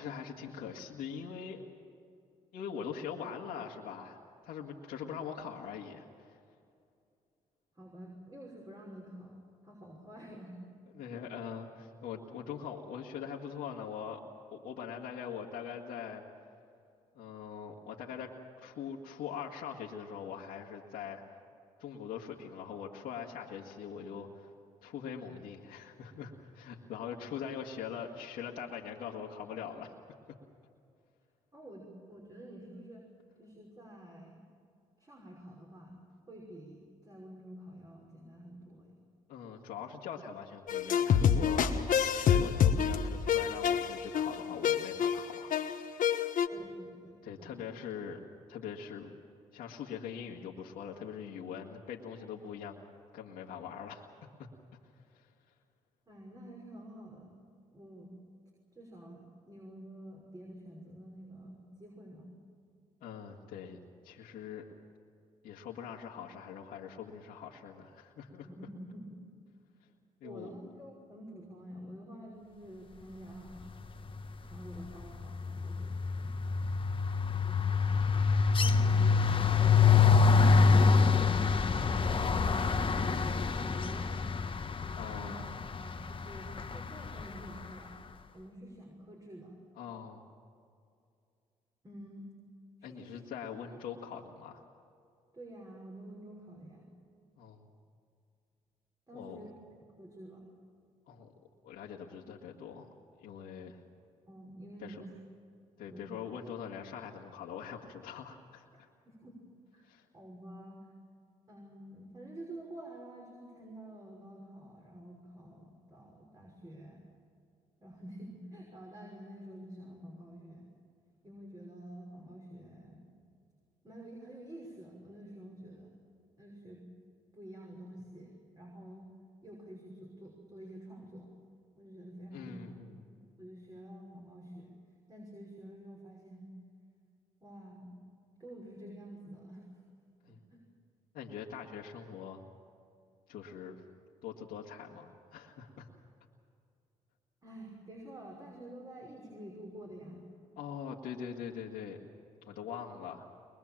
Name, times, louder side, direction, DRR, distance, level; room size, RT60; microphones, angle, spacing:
voice 1, 0.0-1.6 2.5-6.4 10.9-14.2 14.5-16.2 17.1-18.3 18.6-21.4 21.8-24.5 24.8-29.9 39.3-41.7 42.1-45.5 47.2-48.2 48.5-49.1 49.5-52.9 53.1-54.1 54.4-54.5 55.1-55.3 63.0-64.6 65.4-68.5 70.2-70.5 85.0-85.5 89.8-90.3 92.8-94.7 97.4-97.7 99.1-99.4 101.1-101.3 101.6-102.9 103.2-103.8 104.8-105.0 105.8-108.7 109.8-110.0 132.3-133.0 140.2-140.4 141.1-142.5 143.3-143.8 144.2-145.9 150.6-152.0 152.4-153.3, left 7 dB, 85° left, -5 dB, 1.9 m, -43 dB
voice 2, 7.8-9.4 9.6-10.6 31.5-33.0 33.4-34.4 35.0-36.0 36.3-38.9 46.5-47.6 56.1-57.3 57.7-58.1 58.7-62.3 68.5-69.3 70.2-73.7 74.4-76.7 77.4-78.3 78.6-82.7 83.6-84.1 84.8-85.3 85.8-88.0 88.3-89.6 91.8-92.3 92.8-93.2 95.3-96.9 99.1-99.5 100.0-100.4 104.3-105.1 105.8-106.1 108.7-109.4 109.7-109.8 110.1-110.8 111.5-117.0 117.8-120.7 121.2-123.1 123.8-125.9 126.4-126.8 127.3-129.1 129.4-131.3 131.8-132.7 133.1-134.7 135.1-136.5 137.4-137.9 138.4-139.7 140.3-140.6 147.4-150.3, right 1 dB, 25° right, -1 dB, 5.9 m, -49 dB
sound 1, 40.7-46.5, left 8 dB, 65° left, 1.3 m, -27 dB
sound 2, 73.9-74.3 74.5-87.7, left 5 dB, 35° left, 1.3 m, -26 dB
23.0 x 22.5 x 7.5 m, 2.4 s
supercardioid pair, 65°, 15 cm